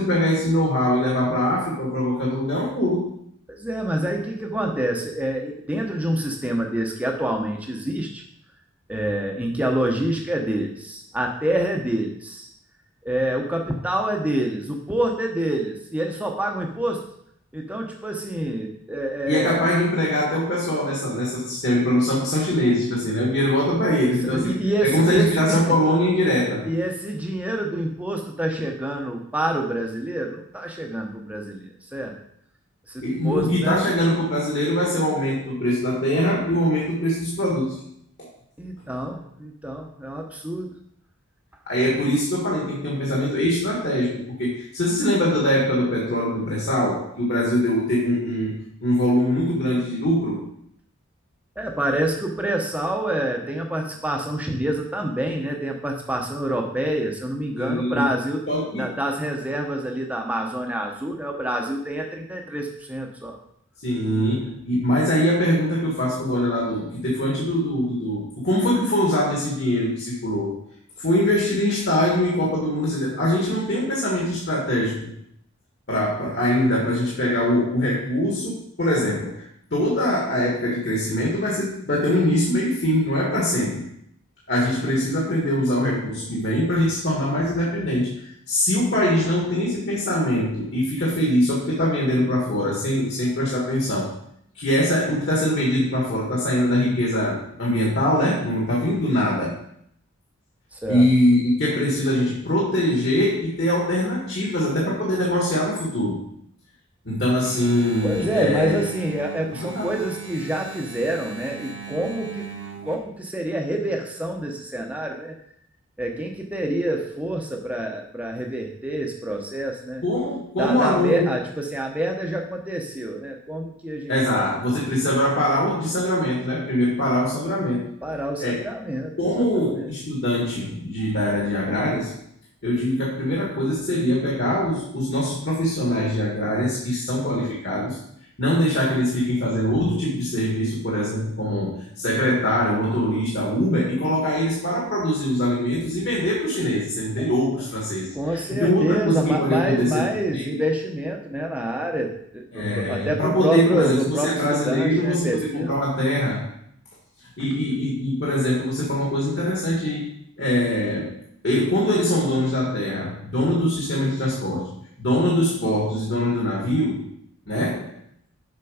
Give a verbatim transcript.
pegar esse know-how e levar para a África ou para qualquer lugar, é um pulo. Pois é, mas aí o que, que acontece? É, dentro de um sistema desse que atualmente existe, é, em que a logística é deles, a terra é deles, é, o capital é deles, o porto é deles, e eles só pagam imposto. Então, tipo assim... É... E é capaz de empregar até o pessoal nessa, nessa sistema de produção que são chineses, tipo assim, né? O dinheiro volta para eles. Então, assim, e, e é como se a gente fizesse uma colônia indireta. E esse dinheiro do imposto está chegando para o brasileiro? Não está chegando para o brasileiro, certo? Esse e o que está chegando para o brasileiro vai ser o aumento do preço da terra e o aumento do preço dos produtos. Então, então, é um absurdo. Aí é por isso que eu falei que tem que ter um pensamento estratégico, porque se você se lembra da época do petróleo do pré-sal, que o Brasil deu, teve um, um, um volume muito grande de lucro? É, parece que o pré-sal é, tem a participação chinesa também, né? Tem a participação europeia, se eu não me engano, o Brasil, da, das reservas ali da Amazônia Azul, né? O Brasil tem a trinta e três por cento só. Sim, e, mas aí a pergunta que eu faço quando olho lá, do, que foi antes do, do, do, do... Como foi que foi usado esse dinheiro que circulou? Foi investido em estádio e Copa do Mundo. A gente não tem um pensamento estratégico pra, pra, ainda para a gente pegar o, o recurso. Por exemplo, toda a época de crescimento vai, ser, vai ter um início, meio e fim, não é para sempre. A gente precisa aprender a usar o recurso que vem para a gente se tornar mais independente. Se o país não tem esse pensamento e fica feliz só porque está vendendo para fora, sem, sem prestar atenção, que essa, o que está sendo vendido para fora está saindo da riqueza ambiental, né? Não está vindo do nada. E, e que é preciso a gente proteger e ter alternativas até para poder negociar no futuro. Então, assim... Pois é, mas assim, é, são coisas que já fizeram, né? E como que, como que seria a reversão desse cenário, né? É, quem que teria força para reverter esse processo, né? Como? como da, da merda, tipo assim, a merda já aconteceu, né? Como que a gente... Exato. Você precisa agora parar o sangramento, né? Primeiro parar o sangramento. Parar o sangramento. É, como exatamente. Estudante de, da área de agrárias, eu digo que a primeira coisa seria pegar os, os nossos profissionais de agrárias que estão qualificados, não deixar que eles fiquem fazendo outro tipo de serviço, por exemplo, como secretário, motorista, Uber, e colocar eles para produzir os alimentos e vender para os chineses, você entende? Ou para os franceses. Com certeza, mais, mais investimento, né, na área. É, até para poder, por exemplo, você é brasileiro, né, você poder comprar uma terra. E, e, e, por exemplo, você falou uma coisa interessante, é, ele, quando eles são donos da terra, dono do sistema de transporte, dono dos portos e dono do navio, né?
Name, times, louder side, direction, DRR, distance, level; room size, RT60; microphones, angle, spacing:
voice 1, 0.0-3.1 19.3-24.5 24.8-26.7 33.0-37.8 38.2-38.3 41.7-50.5 57.5-58.1 58.5-58.9 63.8-70.6 71.0-75.1 75.9-83.9 84.5-94.1 94.5-99.5 100.9-106.2 107.0-108.8 109.6-109.9 120.0-121.3 124.1-127.9 128.4-128.6 129.2-132.2 132.6-138.0 138.4-150.1 150.3-150.6 152.5-156.5 157.4-160.1 160.4-161.1 161.4-167.0 167.5-167.9, left 1 dB, 50° left, -4 dB, 1.6 m, -22 dB
voice 2, 3.5-8.2 8.9-12.5 13.0-17.1 17.5-19.7 24.2-25.8 26.2-26.3 26.6-32.2 32.9-33.8 38.6-40.7 51.6-58.4 58.7-63.4 100.7-101.1 108.0-112.5 112.8-115.3 116.0-120.0 120.6-124.5 128.0-129.9 147.2-147.3 148.1-155.7, right 1 dB, 5° right, 2 dB, 0.8 m, -27 dB
Engine, 107.4-113.0, right 5 dB, 60° right, 1.4 m, -37 dB
7.0 x 4.4 x 5.0 m, 0.70 s
head